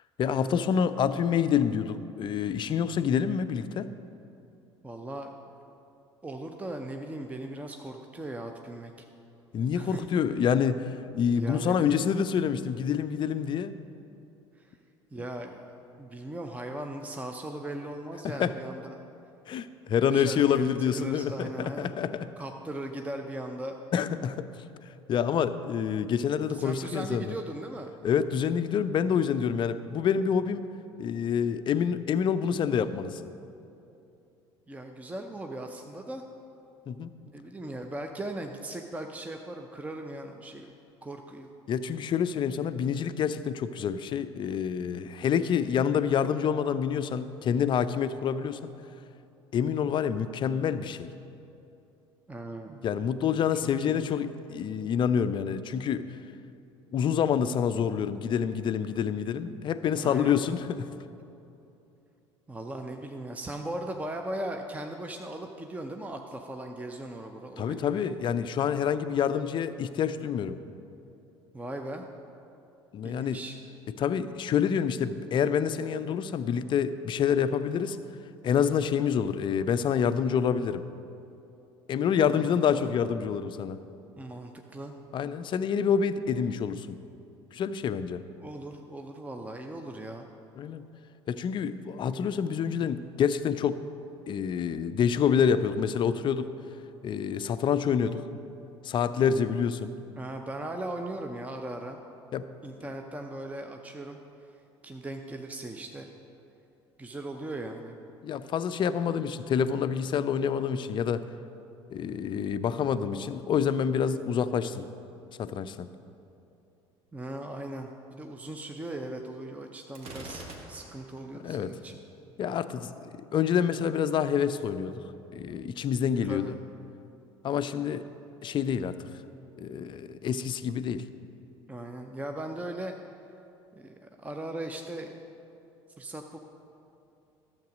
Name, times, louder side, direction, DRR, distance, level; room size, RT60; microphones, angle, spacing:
voice 1, 0.2-3.9 9.5-13.7 18.2-18.5 19.5-22.3 23.9-24.5 25.1-27.3 28.0-30.6 31.0-33.2 36.9-37.1 41.7-48.7 49.5-51.1 52.8-56.1 56.9-60.9 67.6-70.6 72.9-73.4 74.0-78.0 78.4-80.8 81.9-83.8 85.1-87.0 87.5-88.2 90.6-90.8 91.3-93.8 94.3-96.5 97.0-98.2 98.8-99.9 102.3-102.5 108.2-111.3 111.9-114.9 115.4-115.9 121.4-121.7 122.4-122.9 123.3-125.0 125.3-126.6 127.4-128.0 128.4-129.1 129.6-131.0, left 7 dB, 35° left, 13 dB, 0.5 m, -27 dB
voice 2, 4.8-5.3 6.2-9.1 9.7-10.1 11.3-12.0 14.5-14.8 15.1-15.7 16.0-18.9 20.1-21.9 22.4-23.8 26.5-27.9 34.7-36.2 37.3-40.6 41.0-41.5 52.3-52.8 53.6-54.0 59.8-60.4 62.5-68.1 71.5-72.0 73.0-73.6 82.2-82.5 82.7-82.9 84.2-84.9 88.4-90.3 100.2-102.0 102.6-104.5 104.8-106.1 107.0-108.0 117.1-122.0 126.2-126.5 131.7-133.0 133.7-135.1 136.0-136.4, right 1 dB, 10° right, 4 dB, 0.6 m, -38 dB
Gunshot gunfire, 119.9-121.2, right 2 dB, 45° right, 1.6 m, -43 dB
13.0 x 7.2 x 5.1 m, 2.8 s
figure-of-eight pair, 60°, 14 cm